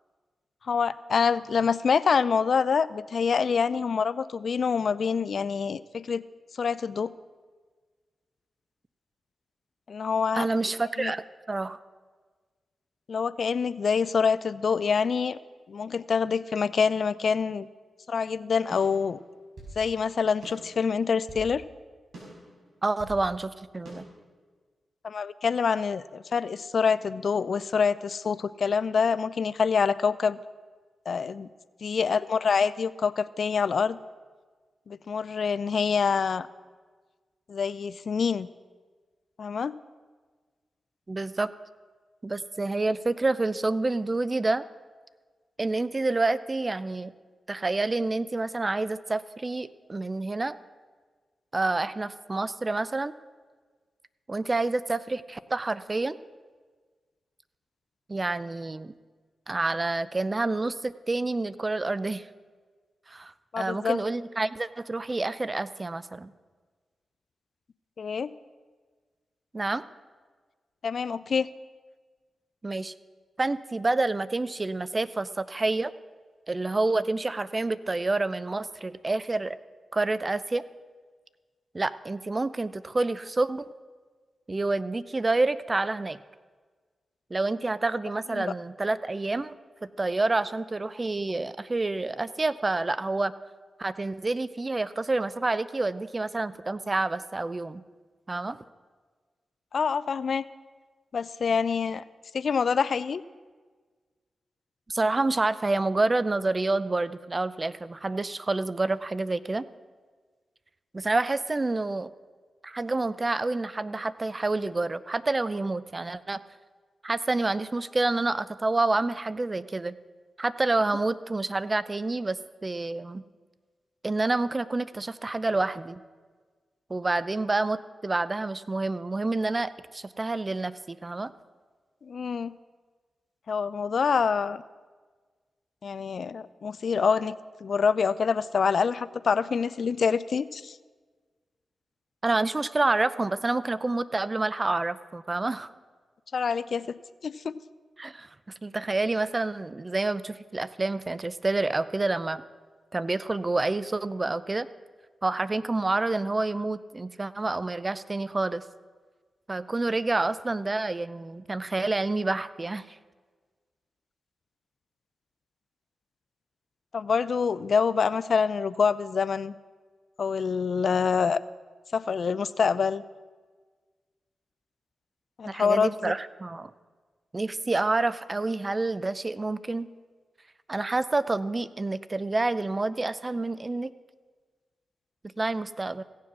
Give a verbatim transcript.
هو أنا لمّا سمعت عن الموضوع ده بيتهيأ لي يعني هم ربطوا بينه وما بين يعني فكرة سرعة الضوء. إن هو أنا مش فاكرة أوي بصراحة. اللي هو كأنِك زي سرعة الضوء يعني، ممكن تاخدِك في مكان لمكان بسرعة جدًا، أو زي مثلًا شُفتِ فيلم Interstellar؟ آه طبعًا شُفت الفيلم ده. لمّا بيتكلم عن فرق سرعة الضوء وسرعة الصوت والكلام ده، ممكن يخلّي على كوكب آآ دقيقة تمُر عادي، وكوكب تاني على الأرض بتمُر إن هي زي سنين، فاهمة؟ بالضبط. بس هي الفكرة في الثقب الدودي ده، إن أنتِ دلوقتي يعني تخيّلي إن أنتِ مثلًا عايزة تسافري من هنا، آآ إحنا في مصر مثلًا، وأنتِ عايزة تسافري حتّة حرفيًا يعني على كإنّها النُص التاني من الكرة الأرضية. ما آآ ممكن بالضبط. نقول إنِّك عايزة تروحي آخر آسيا مثلًا. أوكي. نعم؟ تمام، أوكي. ماشي. فأنتِ بدل ما تمشي المسافة السطحية، اللي هو تمشي حرفيًا بالطيارة من مصر لآخر قارة آسيا، لأ، أنتِ ممكن تدخلي في ثقب يوديكِ direct على هناك. لو أنتِ هتاخدي فين بقى؟ مثلًا تلات أيام في الطيارة عشان تروحي آخر آسيا، فلأ، هو هتنزلي فيه هيختصر المسافة عليكِ يوديكِ مثلًا في كام ساعة بس أو يوم، فاهمة؟ آه، آه فاهماه، بس يعني تفتكري الموضوع ده حقيقي؟ بصراحة مش عارفة، هي مجرد نظريات برضه في الأول وفي الآخر، ما حدش خالص جرّب حاجة زي كده. بس أنا باحس إنه حاجة ممتعة أوي إن حد حتى يحاول يجرّب، حتى لو هيموت، يعني أنا حاسة إني ما عنديش مشكلة إن أنا أتطوّع وأعمل حاجة زي كده، حتى لو هاموت ومش هارجع تاني، بس إن أنا ممكن أكون اكتشفت حاجة لوحدي، وبعدين بقى مُتّ بعدها مش مهم، المهم إن أنا اكتشفتها لنفسي، فاهمة؟ إمم. هو الموضوع يعني مثير آه إنِّك تجرّبي أو كده، بس طَب على الأقل حتى تعرفي الناس اللي أنتِ عرفتِ. أنا ما عنديش مشكلة أعرّفهم، بس أنا ممكن أكون مُتّ قبل ما ألحق أعرّفهم، فاهمة؟ الشر عليكِ يا ستي. أصل تخيّلي مثلًا زي ما بتشوفي في الأفلام في Interstellar أو كده لمّا كان بيدخل جوّه أي ثقب أو كده، هو حرفيًا كان مُعرّض إن هو يموت، أنتِ فاهمة؟ أو ما يرجعش تاني خالص، فكونه رجع أصلًا ده يعني كان خيال علمي بحت يعني. طَب برضه جو بقى مثلًا الرجوع بالزمن أو ال السفر للمستقبل، الحاجات دي الحوارات دي. بصراحة نِفْسي أعرف أوي هل ده شيء ممكن؟ أنا حاسة تطبيق إنِّك ترجعي للماضي أسهل من إنِّك تطلعي المستقبل.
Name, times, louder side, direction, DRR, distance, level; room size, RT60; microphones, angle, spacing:
voice 1, 0.7-6.2 6.6-7.1 9.9-10.5 11.0-11.1 13.1-15.4 15.7-17.7 18.1-19.2 19.8-21.6 25.0-30.4 31.1-31.5 31.8-34.0 34.9-36.5 37.5-38.5 39.4-39.7 63.5-64.0 68.0-68.3 70.8-71.5 88.3-88.5 99.7-100.5 101.1-102.0 102.3-103.2 132.0-132.5 133.5-134.6 135.8-137.4 137.6-140.8 146.3-147.6 166.9-169.5 170.2-171.4 171.9-173.0 175.4-176.1, left 6 dB, 70° left, 17 dB, 0.4 m, -26 dB
voice 2, 10.3-11.8 22.8-24.0 41.1-41.5 42.2-44.6 45.6-47.1 47.5-50.6 51.5-53.1 54.3-56.2 58.1-58.9 59.5-62.3 63.1-66.3 69.5-69.8 72.6-72.9 73.4-75.9 76.5-79.6 79.9-80.6 81.7-83.6 84.5-86.2 87.3-89.5 89.8-93.3 93.8-97.8 98.3-98.6 104.9-109.7 110.9-112.1 112.6-116.4 117.0-120.0 120.4-123.2 124.0-126.0 126.9-131.3 142.2-145.7 148.0-148.3 148.6-152.4 152.9-154.7 155.2-158.6 159.5-163.0 175.5-176.7 177.3-179.9 180.7-183.9 185.4-186.0, right 2 dB, 35° right, 16 dB, 0.6 m, -28 dB
sound 1, 18.7-19.8 20.4-21.5 22.1-23.2 23.9-24.0, right 2 dB, 75° right, 4.7 m, -45 dB
16.0 x 7.4 x 6.1 m, 1.4 s
supercardioid pair, 45°, 0 cm